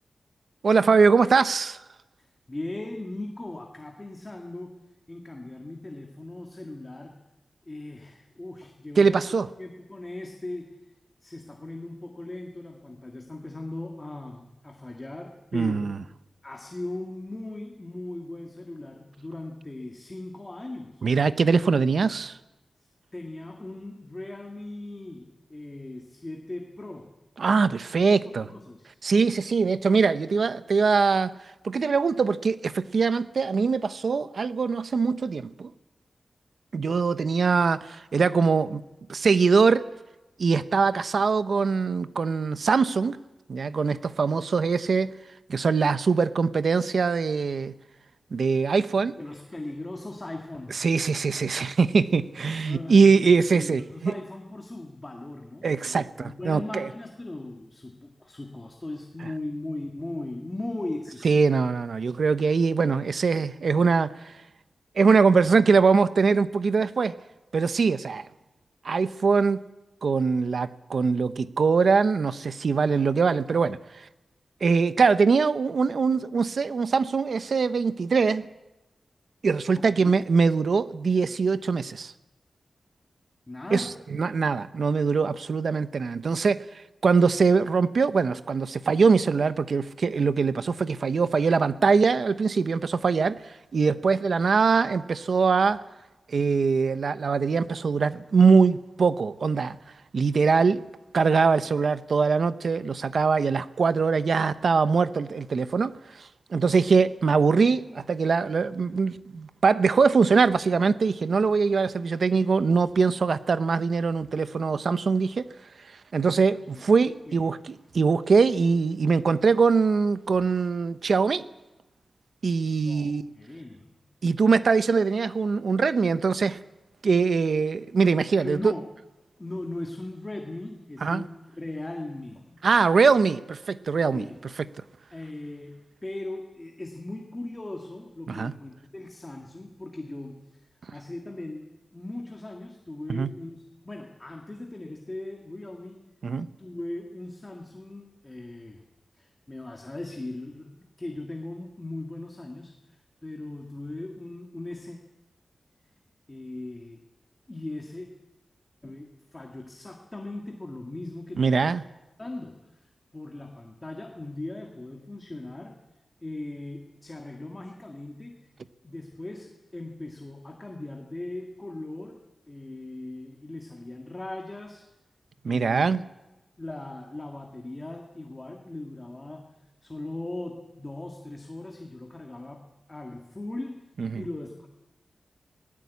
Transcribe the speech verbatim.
Hola Fabio, ¿cómo estás? Bien, Nico, acá pensando en cambiar mi teléfono celular. Eh, uy, ¿Qué llevo le mucho pasó? tiempo con este, se está poniendo un poco lento, la pantalla está empezando a, a fallar, pero Mm, ha sido un muy, muy buen celular durante cinco años. Mira, ¿qué teléfono tenías? Tenía un Realme eh, siete Pro. Ah, No sé si lo perfecto. conoces. Sí, sí, sí. De hecho, mira, yo te iba, te iba... ¿Por qué te pregunto? Porque efectivamente a mí me pasó algo no hace mucho tiempo. Yo tenía, era como seguidor y estaba casado con, con Samsung, ya con estos famosos S que son la super competencia de, de iPhone. De los peligrosos iPhone. Sí, sí, sí, sí, sí. Ah, Y, y sí, sí. peligrosos iPhone por su valor, ¿no? Porque Exacto. son buenas Ok. máquinas, pero su, su costo es muy, muy, muy, muy Sí, excesivo. no, no, no. Yo creo que ahí, bueno, ese es, es una, es una conversación que la podemos tener un poquito después. Pero sí, o sea, iPhone con la, con lo que cobran, no sé si valen lo que valen, pero bueno. Eh, claro, tenía un, un, un C- un Samsung S veintitrés y resulta que me, me duró dieciocho meses. Es Nada. na- nada, no me duró absolutamente nada. Entonces, cuando se rompió, bueno, cuando se falló mi celular, porque que- lo que le pasó fue que falló, falló la pantalla al principio, empezó a fallar y después de la nada empezó a, eh, la, la batería empezó a durar muy poco, onda, literal, cargaba el celular toda la noche, lo sacaba y a las cuatro horas ya estaba muerto el, el teléfono. Entonces dije, me aburrí hasta que la, la- pa- dejó de funcionar básicamente. Dije, no lo voy a llevar al servicio técnico, no pienso gastar más dinero en un teléfono Samsung, dije. Entonces fui y Sí. busqué y, busqué y, y me encontré con, con Xiaomi. Ok. Y, y tú me estás diciendo que tenías un, un Redmi, entonces, que, mira, imagínate. Eh, Tú- no, no, no es un Redmi, es ajá. un Realme. Ah, Realme, perfecto, Realme, Sí. perfecto. Eh, pero eh, es muy curioso lo que me Ajá. cuentas del Samsung, porque yo hace también muchos años Ujú, tuve un, bueno, antes de tener este Realme, ujú. tuve un Samsung, eh, me vas a decir que yo tengo muy buenos años, pero tuve un, un S eh, y ese eh, falló exactamente por lo mismo que tú me estás Mira. contando. Por la pantalla, un día dejó de funcionar, eh, se arregló mágicamente, después empezó a cambiar de color eh, y le salían rayas, eh, Mira, la, la batería igual le duraba solo dos, tres horas y yo lo cargaba al full y ujú. lo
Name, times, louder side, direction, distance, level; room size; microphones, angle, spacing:
voice 1, 0.6-1.8 9.0-9.5 15.5-16.0 21.0-22.4 27.4-28.5 29.0-31.3 31.6-35.7 36.7-38.8 39.1-39.9 40.4-43.2 43.5-45.1 45.5-47.8 48.3-49.1 50.7-54.1 55.6-56.9 61.2-64.1 65.0-67.1 67.5-68.3 68.8-69.6 70.0-73.8 74.6-78.4 79.4-82.1 83.7-86.6 87.0-95.8 96.3-99.8 100.1-100.8 101.1-115.5 116.1-121.4 122.4-123.3 124.2-126.6 127.0-128.7 131.0-131.2 132.6-134.7 138.3-138.5 143.1-143.3 146.2-146.5 161.4-161.8 175.4-176.0 184.0-184.2, right 5 dB, 65° right, 0.8 m, -22 dB
voice 2, 2.5-4.7 5.1-7.3 7.7-10.8 11.2-15.9 16.4-21.0 22.8-27.1 28.0-28.9 49.2-50.8 52.7-61.4 79.7-80.1 83.5-83.9 116.7-116.8 117.3-117.4 118.4-118.5 122.9-124.0 128.4-128.9 129.4-132.7 134.1-134.4 135.1-140.6 140.9-146.0 146.6-148.8 149.2-152.7 153.2-155.0 156.3-157.0 157.5-158.1 158.8-161.7 162.2-165.8 166.2-168.5 168.8-172.2 172.5-174.9 175.5-175.9 176.6-179.6 179.8-183.8 184.2-184.7, left 2 dB, 20° left, 1.9 m, -38 dB
19.5 x 19.0 x 8.4 m
wide cardioid pair, 145°, 0 cm